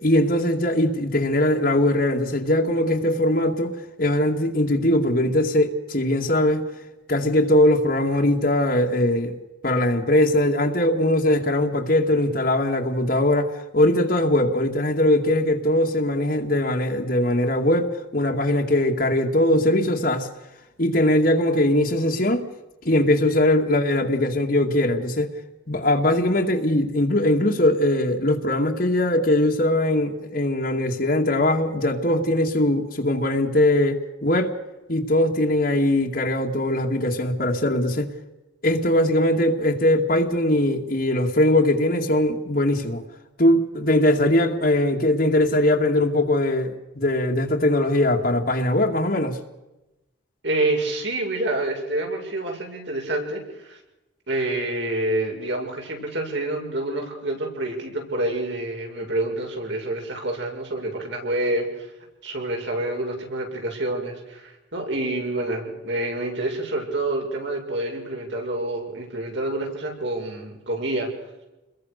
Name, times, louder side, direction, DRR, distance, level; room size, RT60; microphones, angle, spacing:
voice 1, 0.0-6.6 7.1-9.4 9.6-20.3 20.8-22.5 22.8-25.3 25.7-34.5 34.9-38.1 38.6-43.0 43.4-49.4, left 1 dB, 45° left, 1 dB, 2.3 m, -21 dB
voice 2, 50.4-53.8 54.3-61.9 62.2-71.1, right 1 dB, 65° right, 1 dB, 7.2 m, -27 dB
29.0 x 22.0 x 6.7 m, 1.0 s
head